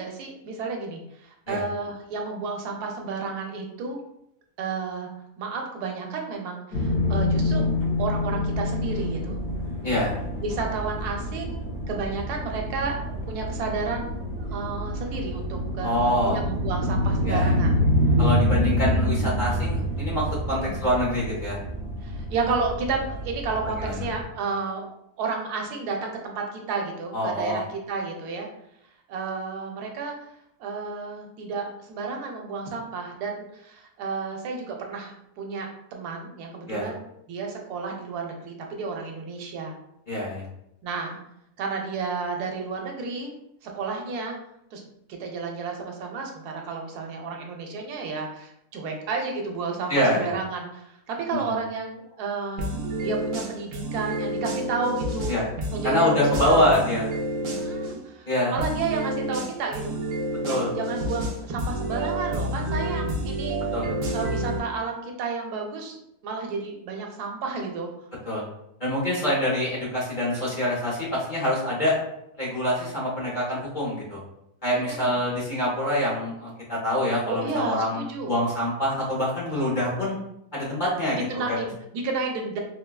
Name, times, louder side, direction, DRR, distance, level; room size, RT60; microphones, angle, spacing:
voice 1, 0.0-4.0 4.6-5.1 5.4-7.7 8.0-9.4 10.4-11.6 11.9-17.8 20.6-20.7 22.0-28.5 29.1-30.1 30.6-37.0 37.3-39.7 40.8-41.2 41.6-43.3 43.6-44.4 44.7-44.8 45.1-52.8 53.0-55.4 55.7-56.7 57.6-59.9 60.5-63.7 64.1-66.0 66.2-67.9 74.7-75.2 77.3-78.3 81.1-82.6, right 4 dB, 90° right, 2 dB, 1.2 m, -32 dB
sound 1, 6.7-24.2, left 1 dB, 70° left, 1.3 m, -27 dB
voice 2, 9.8-10.1 15.8-16.4 17.2-17.5 18.2-21.6 23.8-23.9 27.1-27.6 36.7-36.9 40.1-40.4 49.9-50.3 51.3-51.5 55.3-55.5 55.8-57.1 58.3-58.5 60.4-60.7 63.7-64.1 68.2-68.4 68.8-71.9 72.4-74.2 74.6-80.2 80.5-81.6, left 1 dB, 40° left, -6 dB, 0.8 m, -25 dB
sound 2, 52.6-57.9 58.6-64.6, right 1 dB, 65° right, 0.9 m, -29 dB
4.4 x 2.2 x 2.3 m, 0.78 s
omnidirectional pair, 1.7 m